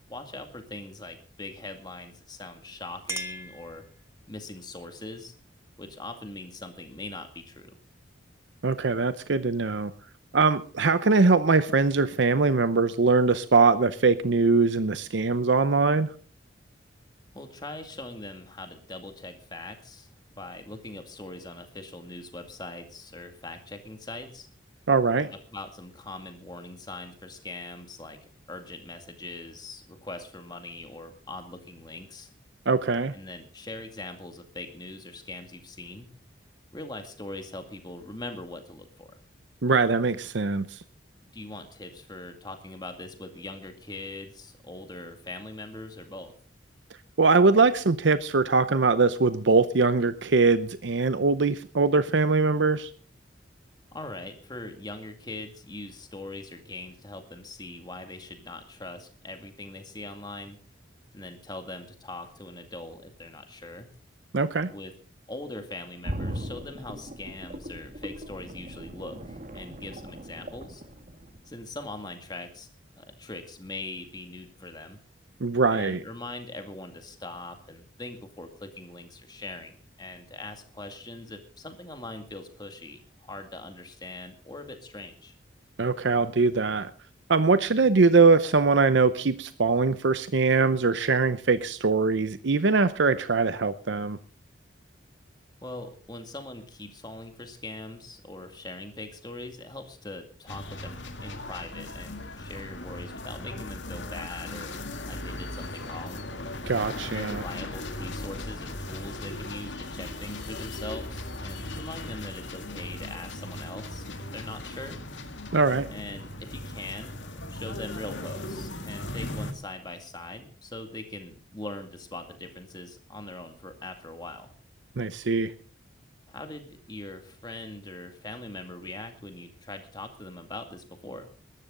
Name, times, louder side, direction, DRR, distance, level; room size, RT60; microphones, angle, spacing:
voice 1, 0.1-3.8 4.3-5.3 5.8-7.8 17.3-20.1 20.3-24.5 25.5-28.2 28.5-32.3 33.1-36.1 36.7-39.2 41.3-46.3 53.9-60.6 61.1-63.9 64.7-64.9 65.3-70.8 71.4-72.7 73.0-75.0 75.7-85.4 95.6-104.7 105.1-106.2 107.0-114.1 114.3-115.0 115.9-117.2 117.5-124.5 126.3-131.3, left 2 dB, 20° left, 6 dB, 2.2 m, -41 dB
Chink clink, 2.6-4.4, right 2 dB, 15° right, 1.2 m, -40 dB
voice 2, 8.6-9.9 10.3-16.1 24.9-25.3 32.7-33.1 39.6-40.8 47.2-52.9 64.3-64.7 75.4-76.0 85.8-86.9 87.3-94.2 106.7-107.4 115.5-115.9 125.0-125.5, right 4 dB, 70° right, 13 dB, 0.7 m, -22 dB
sound 1, 66.0-71.9 72.2-72.3, equal, 40° right, 1.5 m, -39 dB
sound 2, 100.5-119.5, left 2 dB, 75° left, 2.1 m, -38 dB
21.5 x 12.5 x 3.8 m, 0.40 s
head